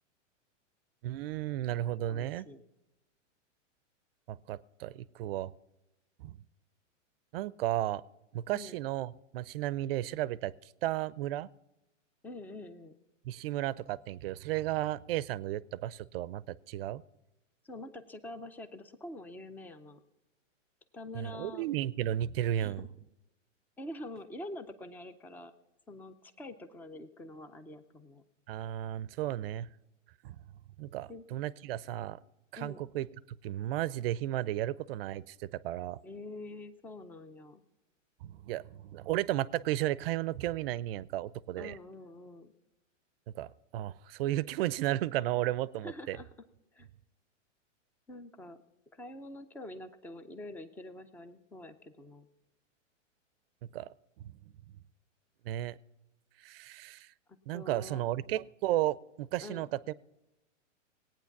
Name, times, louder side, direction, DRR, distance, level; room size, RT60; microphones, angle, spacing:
voice 1, 1.0-2.5 4.3-5.5 6.2-6.4 7.3-8.0 8.3-10.5 10.8-11.5 13.2-17.0 21.1-22.8 28.5-29.7 30.2-30.4 30.8-32.2 32.5-36.0 38.2-41.8 43.3-46.2 53.7-53.9 54.2-54.3 55.4-55.8 56.4-57.1 57.5-59.9, right 14 dB, 50° right, 21 dB, 0.5 m, -34 dB
voice 2, 1.9-2.6 8.5-8.8 12.2-12.9 17.6-20.0 20.9-21.6 22.6-22.9 23.8-25.5 25.9-28.2 31.1-31.2 32.6-32.8 36.0-37.6 41.6-42.5 45.8-46.3 46.7-46.9 48.1-48.6 48.9-52.3 57.3-58.0 59.4-59.6, left 1 dB, 5° left, 12 dB, 0.4 m, -46 dB
18.0 x 9.0 x 5.9 m, 0.94 s
hypercardioid pair, 135°, 38 cm